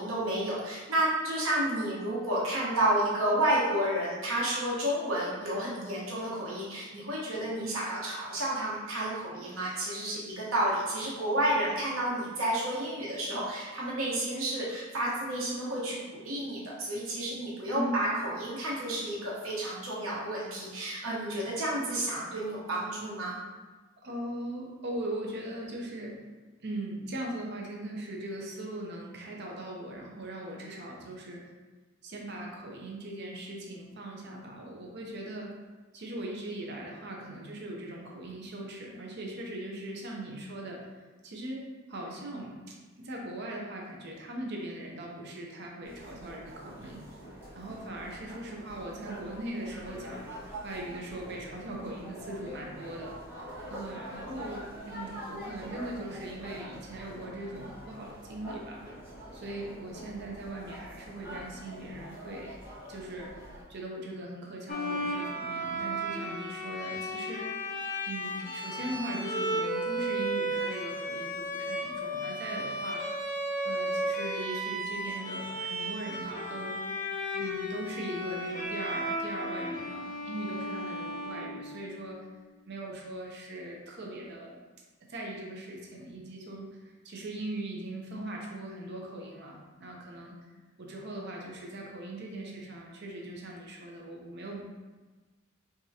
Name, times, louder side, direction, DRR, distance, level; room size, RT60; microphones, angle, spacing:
voice 1, 0.0-23.4, right 1 dB, 85° right, -7 dB, 1.2 m, -31 dB
voice 2, 17.7-18.1 24.0-26.2 26.6-31.4 32.0-35.5 35.9-40.8 41.2-41.6 41.9-47.0 47.5-58.8 59.3-62.5 62.9-67.5 68.1-73.0 73.6-76.7 77.3-82.2 82.7-84.6 85.1-90.5 90.8-94.6, right 1 dB, 55° right, -1 dB, 0.7 m, -40 dB
sound 1, 45.8-63.6, equal, 10° right, 1.3 m, -45 dB
Bowed string instrument, 64.7-82.1, equal, 40° left, 0.6 m, -34 dB
4.8 x 3.6 x 2.8 m, 1.3 s
head